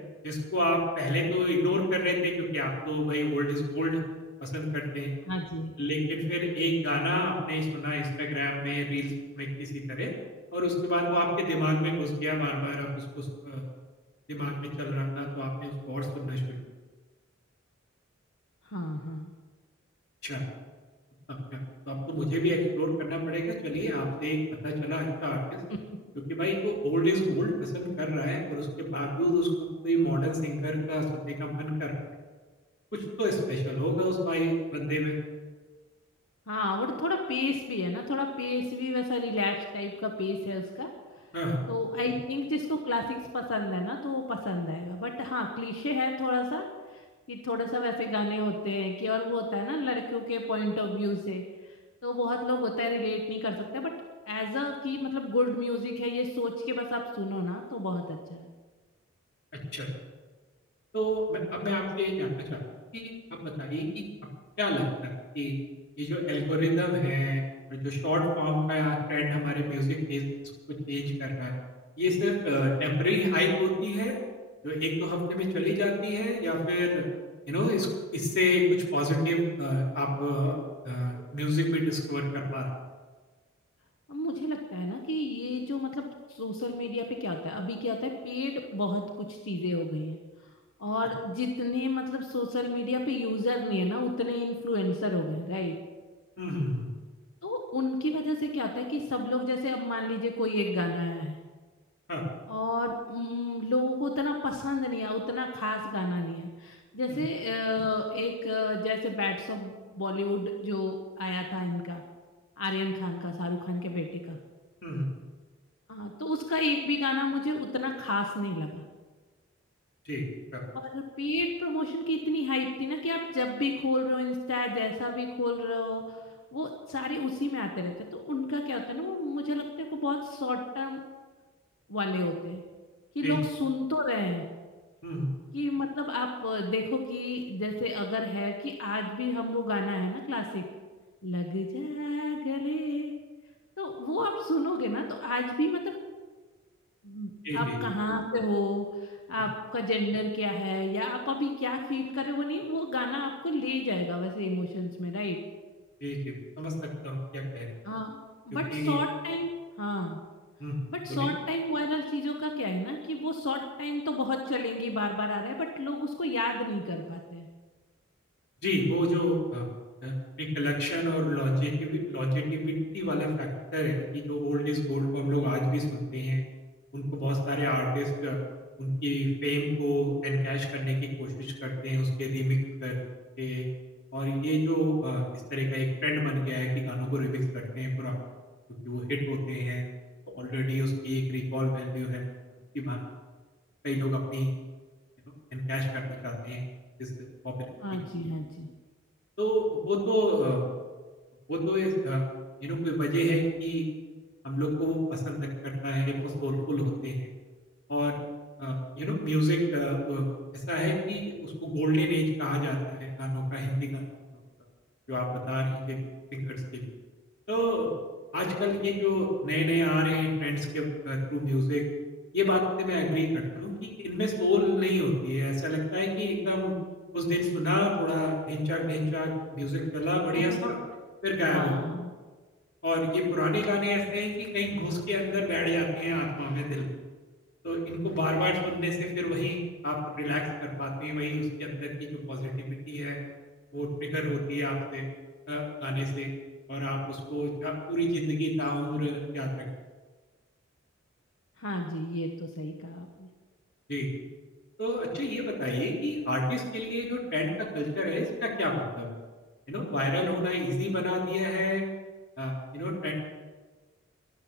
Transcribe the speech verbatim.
जिसको आप पहले तो इग्नोर कर रहे थे क्योंकि आप तो भाई ओल्ड इज़ गोल्ड पसंद करते हैं। हाँ जी। लेकिन फिर एक गाना आपने सुना इंस्टाग्राम में, रील्स में किसी तरह और उसके बाद वो आपके दिमाग में घुस गया बार-बार आप उसको स अ, दिमाग में चल रहा था तो आपने उसको और सुनना शुरू हाँ, हाँ। अच्छा, तब क्या? तो अब तो मुझे भी एक्सप्लोर करना पड़ेगा। चलिए आपसे एक पता चला अच्छा आर्टिस्ट क्योंकि भाई वो ओल्ड इज़ गोल्ड पसंद कर रहा है और उसके बावजूद उसको कोई मॉडर्न सिंगर का सुनने का मन कर रहा है। कुछ तो स्पेशल होगा उस भाई बंदे में। हाँ, और थोड़ा पेस भी है ना, थोड़ा पेस भी वैसा रिलैक्स टाइप का पेस है उसका। हाँ, हाँ। तो आई थिंक जिसको क्लासिक्स पसंद है ना, तो वो पसंद आएगा। बट हाँ, क्लीशे है थोड़ा-सा कि थोड़ा-सा वैसे गाने होते हैं कि और वो होता है ना लड़कियों के पॉइंट ऑफ व्यू से, तो बहुत लोग होता है रिलेट नहीं कर सकते। बट एज़ अ कि मतलब गुड म्यूज़िक है, ये सोच के बस आप सुनो ना, तो बहुत अच्छा है। अच्छा, तो मैं अब मैं आपसे ये जानना चाहता हूँ कि आप बताइए कि आपको क्या लगता है कि ये जो एल्गोरिदम है और जो शॉर्ट फॉर्म का ट्रेंड हमारे म्यूज़िक टेस्ट को चेंज कर रहा है, ये सिर्फ़ अ, टेम्परेरी हाइप होती है, जो एक दो हफ्ते में चली जाती है या फिर यू नो इस इससे कुछ पॉज़िटिव अ, आप अ, म्यूज़िक भी डिस्कवर कर पा रहे हैं? अब मुझे लगता है ना कि ये जो मतलब सोशल मीडिया पे क्या होता है, अभी क्या होता है, पेड बहुत कुछ चीज़ें हो गई हैं। और जितने मतलब सोशल मीडिया पे यूज़र नहीं है ना, उतने इन्फ्लुएंसर हो गए, राइट? हुँ, हुँ, हुँ। तो उनकी वजह से क्या होता है कि सब लोग, जैसे अब मान लीजिए कोई एक गाना आया है हाँ, और उम, लोगों को उतना पसंद नहीं है, उतना ख़ास गाना नहीं है। जैसे हुँ, अ, एक अ, जैसे बैट्स ऑफ बॉलीवुड जो आया था इनका, आर्यन खान का, शाहरुख खान के बेटे का। हुँ, हुँ। हाँ, तो उसका एक भी गाना मुझे उतना ख़ास नहीं लगा। जी, हाँ, और पेड प्रमोशन की इतनी हाइप थी ना कि आप जब भी खोल रहे हो इंस्टा, जैसा भी खोल रहे हो, वो सारे उसी में आते रहते हैं। तो उनका क्या होता है ना, वो मुझे लगता है कि बहुत शॉर्ट टर्म वाले होते हैं, कि जी, लोग सुन तो रहे हैं, हुँ, हुँ, कि मतलब आप अ, देखो कि जैसे अगर है कि आज भी हम वो गाना है ना क्लासिक, लग जा गले, तो वो आप सुनोगे ना तो आज भी मतलब उम, जी, आप जी, कहाँ से हो, हुँ, आपका जेंडर क्या है, या आप अभी क्या फ़ील कर रहे हो, वो नहीं, वो गाना आपको ले जाएगा वैसे इमोशंस में, राइट? जी, जी, समझ सकता हूँ क्या कह रहे हैं हाँ, बट क्योंकि शॉर्ट टाइम, हाँ, हुँ, बट बोलिए? शॉर्ट टाइम वायरल चीज़ों का क्या है ना कि वो शॉर्ट टाइम तो बहुत चलेंगी, बार-बार आ रहा है, बट लोग उसको याद नहीं कर पाते हैं। जी, वो जो अ अ, रिकलेक्शन और लॉन्जेटिवि लॉन्जेटिविटी वाला फैक्टर है कि जो ओल्ड इज़ गोल्ड को हम लोग आज भी सुनते हैं, उनको बहुत सारे आर्टिस्ट उनकी फ़ेम को एनकैश करने की कोशिश करते हैं, उसके रीमिक्स करके और ये जो अ, इस तरह का एक ट्रेंड बन गया है कि गानों को रीमिक्स करते हैं पुराने क्योंकि वो हिट होते हैं, तो ऑलरेडी उसकी एक रिकॉल वैल्यू है, उसकी भांति कई लोग अपनी यू नो एनकैश करना चाहते हैं इस हाँ पॉपुलैरिटी जी, हाँ जी। तो वो तो अ, वो तो इस अ, यू नो कोई वजह है कि हम लोग को वो पसंद करना है, वो सोलफुल होते हैं और अ, यू नो म्यूज़िक अ अ, ऐसा है कि उसको गोल्डन एज कहा जाता है गानों का, हिंदी गानों का, जो आप बता रही हैं सिंगर्स के भी। तो आजकल ये जो नए-नए आ रहे हैं ट्रेंड्स के अ, थ्रू म्यूज़िक, ये बात से मैं एग्री करता हूँ कि इनमें सोल नहीं होती है। ऐसा लगता है कि एकदम उस दिन सुना, थोड़ा ढिनचाक-ढिनचाक म्यूज़िक चला बढ़िया-सा, फिर गायब हो हाँ, और ये पुराने गाने ऐसे हैं कि कहीं घुस के अंदर बैठ जाते हैं आत्मा में, दिल में। तो इनको बार-बार सुनने से फिर वही आप रिलैक्स कर पाते हैं, वही उसके अंदर की जो पॉज़िटिविटी है, वो ट्रिगर होती है आपसे अ, गाने से और आप उसको ज पूरी ज़िंदगी ताउम्र याद रखें। हाँ जी, ये तो सही कहा आपने। जी, तो अच्छा ये बताइए कि आर्टिस्ट के लिए जो ट्रेंड का कल्चर है, इसका क्या मतलब है? यू नो वायरल होना ईज़ी बना दिया है अ, यू नो ट्रेंड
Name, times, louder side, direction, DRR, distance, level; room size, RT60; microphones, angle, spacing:
voice 1, 0.2-4.0 4.4-5.1 5.8-10.1 10.5-13.6 14.3-16.6 20.2-20.4 21.3-21.6 21.9-24.4 24.6-25.6 26.3-29.5 29.8-31.9 32.9-35.1 41.3-41.6 59.7-59.9 60.9-62.6 62.9-64.0 64.6-65.6 66.0-67.4 67.7-70.3 70.7-71.5 72.0-74.1 74.6-77.1 77.5-77.9 78.1-80.6 80.8-82.7 96.4-96.9 102.1-102.2 107.1-107.2 114.8-115.1 120.1-120.2 120.5-120.6 133.2-133.4 135.0-135.3 147.4-147.8 156.0-156.7 157.0-157.7 158.7-159.0 160.6-160.8 161.1-161.3 168.6-169.7 170.0-176.4 176.9-178.4 178.8-183.0 183.4-183.7 184.1-188.2 188.8-189.8 190.3-192.2 192.7-193.0 193.8-194.5 195.5-196.6 197.0-197.1 197.4-197.7 199.4-200.6 201.5-202.2 202.6-203.8 204.4-207.3 207.9-208.2 208.6-210.3 210.7-214.0 215.1-216.0 216.3-216.8 217.5-217.9 218.3-221.8 222.3-226.7 227.1-230.8 231.2-231.8 232.8-236.9 237.6-239.6 239.8-243.2 243.7-245.0 245.5-246.3 246.7-249.6 253.9-254.1 254.8-259.1 259.7-261.8 262.4-263.1, left 1 dB, 55° left, -2 dB, 3.9 m, -29 dB
voice 2, 5.3-5.7 18.6-19.3 25.7-25.8 36.5-40.9 41.7-51.4 52.0-53.9 54.3-58.5 84.1-90.2 90.8-95.8 97.4-101.4 102.5-112.0 112.6-114.4 115.9-118.8 120.7-126.2 126.5-131.0 131.9-132.6 133.1-134.4 135.5-140.6 141.2-143.1 143.8-145.9 147.0-155.4 157.8-158.2 158.5-159.5 159.8-160.2 160.9-167.5 197.8-198.7 230.3-230.6 231.5-232.1 251.6-253.3, left 2 dB, 90° left, 3 dB, 1.2 m, -31 dB
13.0 x 11.5 x 7.2 m, 1.3 s
head